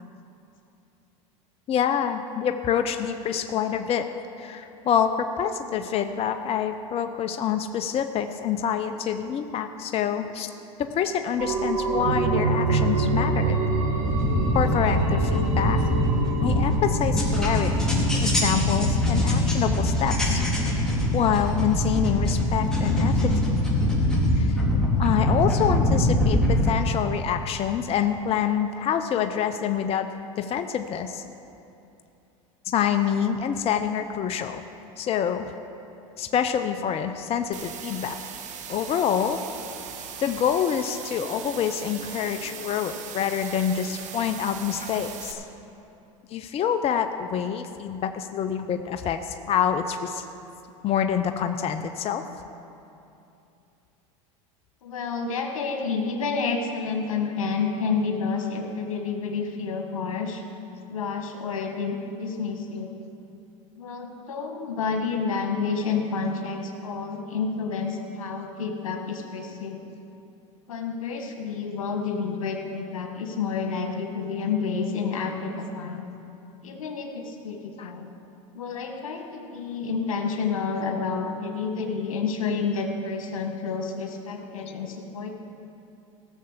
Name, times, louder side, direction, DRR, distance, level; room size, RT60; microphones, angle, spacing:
voice 1, 1.7-4.1 4.4-10.5 10.8-13.6 14.5-15.8 16.4-20.7 21.1-23.6 24.3-24.5 25.0-30.1 30.4-31.2 32.7-34.6 35.0-35.5 36.2-38.2 38.7-39.4 40.2-45.5 46.3-50.3 50.8-52.2 77.8-77.9, left 8 dB, 35° left, 8 dB, 0.7 m, -26 dB
sound 1, 11.4-20.7 21.1-21.2, right 3 dB, 75° right, 1.9 m, -27 dB
sound 2, 14.0-26.7, left 1 dB, 5° left, 3.1 m, -23 dB
sound 3, 37.5-45.3, right 7 dB, 45° right, 1.3 m, -39 dB
voice 2, 54.8-60.4 60.9-62.9 63.8-69.8 70.7-76.0 76.6-78.1 78.5-85.3, left 5 dB, 90° left, 3 dB, 1.7 m, -29 dB
16.5 x 6.9 x 6.7 m, 2.8 s
hypercardioid pair, 95°, 17 cm